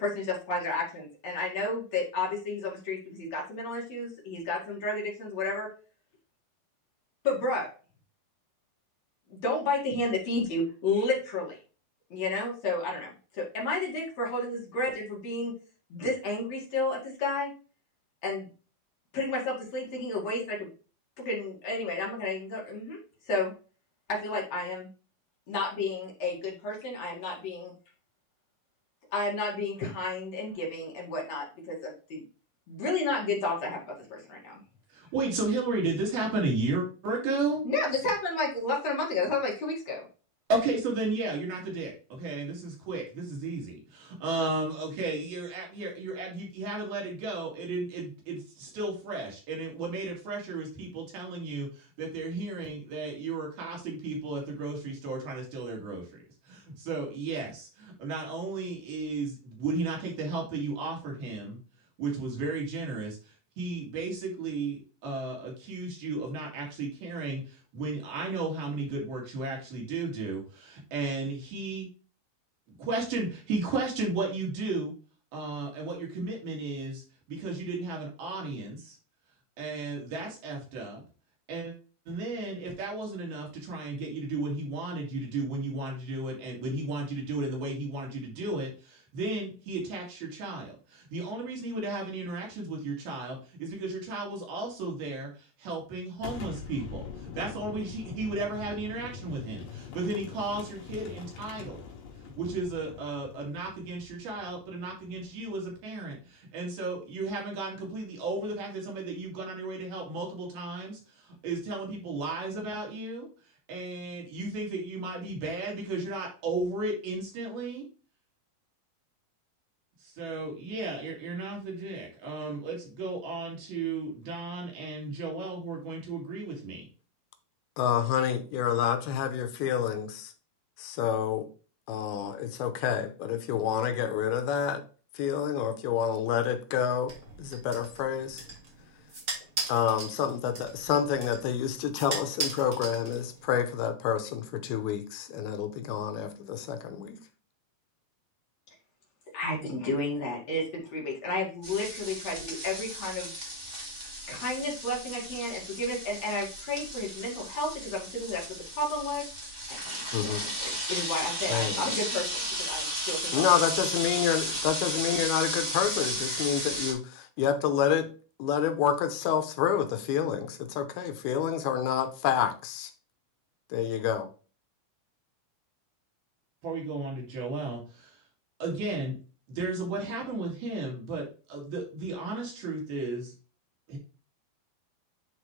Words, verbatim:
person justifying their actions. And I know that obviously he's on the streets because he's got some mental issues, he's got some drug addictions, whatever. But bro, don't bite the hand that feeds you, literally. You know? So, I don't know. So, am I the dick for holding this grudge and for being this angry still at this guy? And putting myself to sleep thinking of ways that I could freaking... Anyway, I'm not going to even go... Mm-hmm. So, I feel like I am not being a good person. I am not being... I am not being kind and giving and whatnot because of the really not good thoughts I have about this person right now. Wait, so Hillary, did this happen a year ago? No, this happened like less than a month ago. This happened like two weeks ago. Okay, so then yeah, you're not the dick. Okay, this is quick. This is easy. Um, okay, you're at you're you're at you, you haven't let it go. It, it it it's still fresh, and it, what made it fresher is people telling you that they're hearing that you were accosting people at the grocery store trying to steal their groceries. So yes, not only is would he not take the help that you offered him, which was very generous, he basically uh, accused you of not actually caring. When I know how many good works you actually do do, and he questioned he questioned what you do uh, and what your commitment is because you didn't have an audience, and that's effed up. And then if that wasn't enough to try and get you to do what he wanted you to do when you wanted to do it, and when he wanted you to do it in the way he wanted you to do it, then he attacks your child. The only reason he would have any interactions with your child is because your child was also there helping homeless people. That's the only way he would ever have any interaction with him. But then he calls your kid entitled, which is a, a, a knock against your child, but a knock against you as a parent. And so you haven't gotten completely over the fact that somebody that you've gone on your way to help multiple times is telling people lies about you, and you think that you might be bad because you're not over it instantly. So, yeah, you're, you're not the dick. Um, let's go on to Don and Joel, who are going to agree with me. Uh, honey, you're allowed to have your feelings, so uh, it's okay. But if you want to get rid of that feeling, or if you want to let it go, is a better phrase. Um, something that the, something that they used to tell us in program is pray for that person for two weeks, and it'll be gone after the second week. I've been doing that. It has been three weeks. And I have literally tried to do every kind of kindness, blessing I can, and forgiveness. And, and I've prayed for his mental health because I'm assuming that's what the problem was. Mm-hmm. It is why I say I'm not a good person because I'm still thinking. No, that doesn't mean you're that doesn't mean you're not a good person. It just means that you you have to let it let it work itself through with the feelings. It's okay. Feelings are not facts. There you go. Before we go on to Joel, again, there's a, what happened with him, but uh, the the honest truth is,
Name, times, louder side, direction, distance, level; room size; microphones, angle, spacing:
voice 1, 0.0-5.7 7.2-7.7 9.3-11.6 12.1-15.5 15.9-17.5 18.2-18.5 19.1-20.7 21.2-23.0 23.3-23.5 24.1-24.9 25.5-27.7 29.1-32.2 32.7-33.8 34.1-34.6 37.6-40.0 149.3-153.3 154.3-158.4 158.7-159.2 159.7-160.0 160.2-163.4, left 2 dB, 50° left, 2.7 m, -31 dB
voice 2, 34.9-37.6 40.5-56.2 56.5-61.6 62.0-63.2 63.6-71.9 72.7-74.9 75.3-77.0 77.3-79.0 79.6-81.0 81.5-81.7 82.1-101.8 102.4-113.3 113.7-117.8 120.0-126.8 176.6-178.2 178.6-179.2 179.5-183.3 183.9-184.0, right 3 dB, 75° right, 4.0 m, -34 dB
Boom, 96.2-105.8, left 6 dB, 70° left, 3.1 m, -44 dB
voice 3, 127.8-130.3 130.8-131.5 131.9-134.8 135.1-138.5 139.7-147.2 160.1-160.4 161.5-161.8 163.3-168.1 168.4-172.9 173.7-174.3, left 9 dB, 85° left, 2.7 m, -28 dB
sound 1, 137.1-143.5, right 3 dB, 50° right, 0.9 m, -38 dB
sound 2, 151.6-166.9, equal, 20° right, 1.3 m, -35 dB
9.8 x 4.1 x 3.1 m
omnidirectional pair, 4.4 m